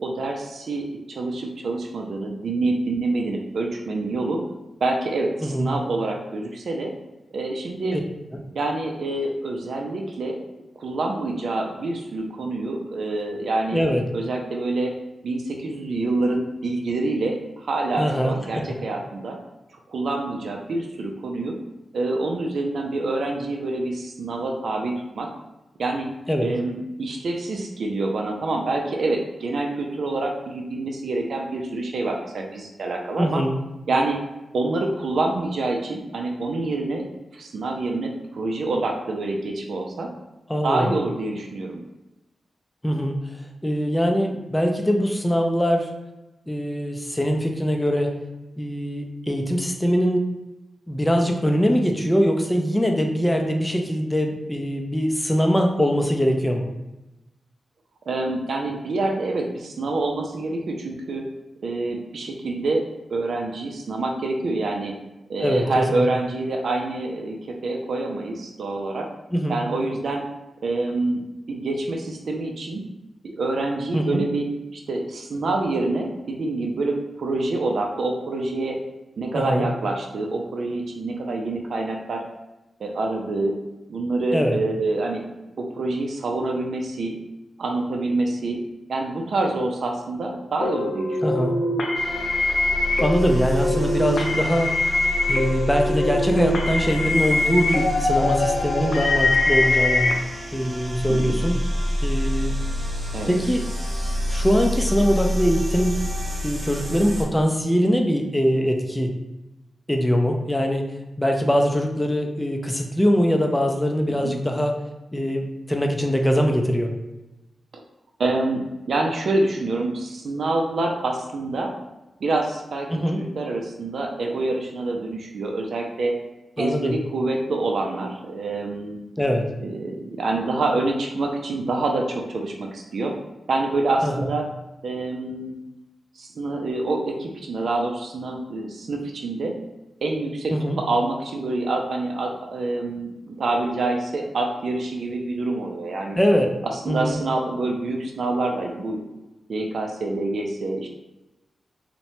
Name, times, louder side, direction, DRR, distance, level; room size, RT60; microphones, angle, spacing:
voice 1, 0.0-4.4 4.8-6.9 7.3-8.0 8.5-10.4 10.8-13.8 14.1-14.9 15.2-19.4 19.9-21.5 21.9-25.3 25.8-26.1 26.4-33.4 33.9-34.2 34.5-37.0 37.3-40.1 40.6-41.8 58.1-61.2 61.6-62.8 63.1-64.9 65.3-69.1 69.5-70.3 70.6-72.8 73.2-74.5 74.7-78.8 79.2-82.2 82.8-83.6 83.9-85.2 85.6-87.1 87.6-88.6 88.9-91.2 101.1-101.4 103.1-103.3 114.1-114.3 118.2-121.7 122.2-122.9 123.2-126.1 126.6-129.0 129.6-133.1 133.5-134.5 134.8-135.6 136.2-139.5 140.0-146.2 146.7-149.0 149.5-150.9, right 2 dB, 70° right, 1 dB, 0.3 m, -26 dB
voice 2, 5.4-5.7 7.9-8.0 13.7-14.0 18.0-18.6 26.3-26.5 33.2-33.6 40.5-40.9 42.8-43.2 43.6-45.9 46.5-48.1 48.6-50.3 50.9-56.6 65.4-66.0 69.3-69.6 73.9-74.2 79.3-79.6 84.3-84.6 91.2-91.6 93.0-94.7 95.3-100.0 100.5-101.6 102.0-102.5 103.3-103.6 104.3-106.0 106.4-109.1 109.9-110.9 111.2-114.7 115.1-116.9 122.9-123.2 126.6-127.0 129.2-129.4 134.0-134.3 140.5-140.8 146.1-146.5 146.9-147.2, equal, 10° left, 2 dB, 0.4 m, -22 dB
sound 1, 90.6-100.1, left 2 dB, 75° left, 0.4 m, -23 dB
sound 2, 92.0-107.2, equal, 35° right, 0.9 m, -28 dB
2.9 x 2.1 x 2.7 m, 1.0 s
cardioid pair, 70°, 0 cm